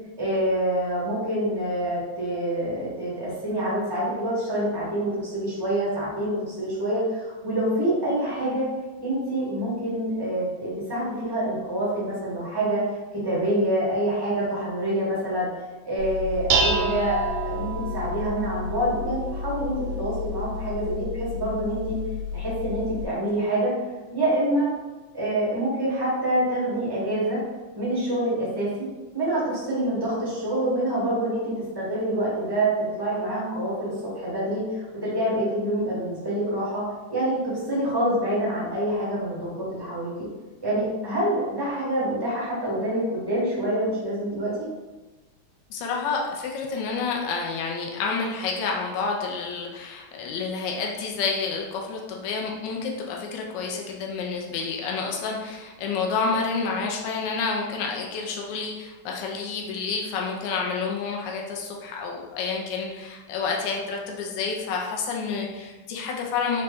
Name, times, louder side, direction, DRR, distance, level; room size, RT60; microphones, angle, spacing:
voice 1, 0.2-8.7 9.0-12.8 13.1-15.5 15.8-22.0 22.3-23.7 24.1-24.7 25.1-27.4 27.8-28.9 29.1-36.9 37.1-40.3 40.6-44.7, right 1 dB, 30° right, -8 dB, 0.4 m, -26 dB
Dishes pots and pans, 16.0-23.1, equal, 85° right, 1.3 m, -29 dB
voice 2, 45.7-66.6, left 4 dB, 75° left, 0 dB, 1.2 m, -29 dB
3.8 x 2.1 x 3.4 m, 1.2 s
omnidirectional pair, 2.1 m